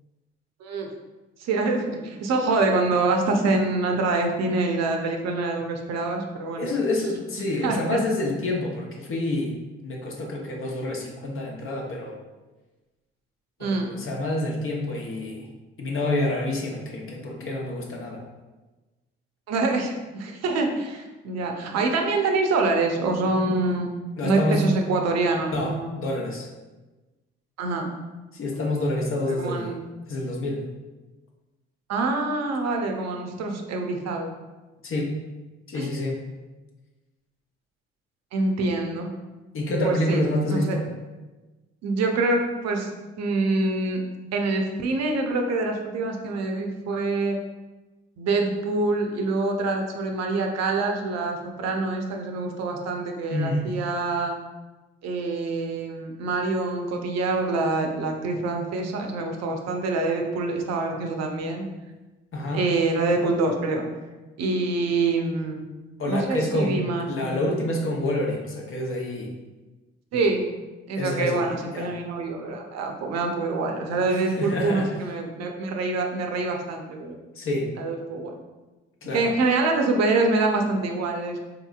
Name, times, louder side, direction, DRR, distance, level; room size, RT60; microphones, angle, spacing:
voice 1, 1.4-6.6 7.6-8.0 13.6-13.9 19.5-23.9 24.2-25.9 27.6-27.9 29.3-29.9 31.9-34.3 35.7-35.9 38.3-39.1 39.8-40.2 40.5-40.8 41.8-42.9 43.2-44.0 44.3-47.4 48.2-54.3 55.0-61.7 62.5-63.8 64.4-65.6 66.0-67.4 70.1-70.5 70.9-77.2 77.7-78.3 79.1-81.5, right 3 dB, 60° right, 3 dB, 0.6 m, -25 dB
voice 2, 6.6-12.2 13.6-15.5 15.8-18.2 24.2-24.7 25.5-26.5 28.3-29.8 30.1-30.7 34.8-35.1 35.7-36.2 39.5-40.9 53.3-53.7 62.3-62.6 66.0-69.3 71.0-71.5 71.7-72.0 74.1-74.9 77.3-77.7 79.0-79.3, left 1 dB, 45° left, 0 dB, 0.8 m, -28 dB
3.8 x 2.8 x 2.3 m, 1.2 s
hypercardioid pair, 50°, 30 cm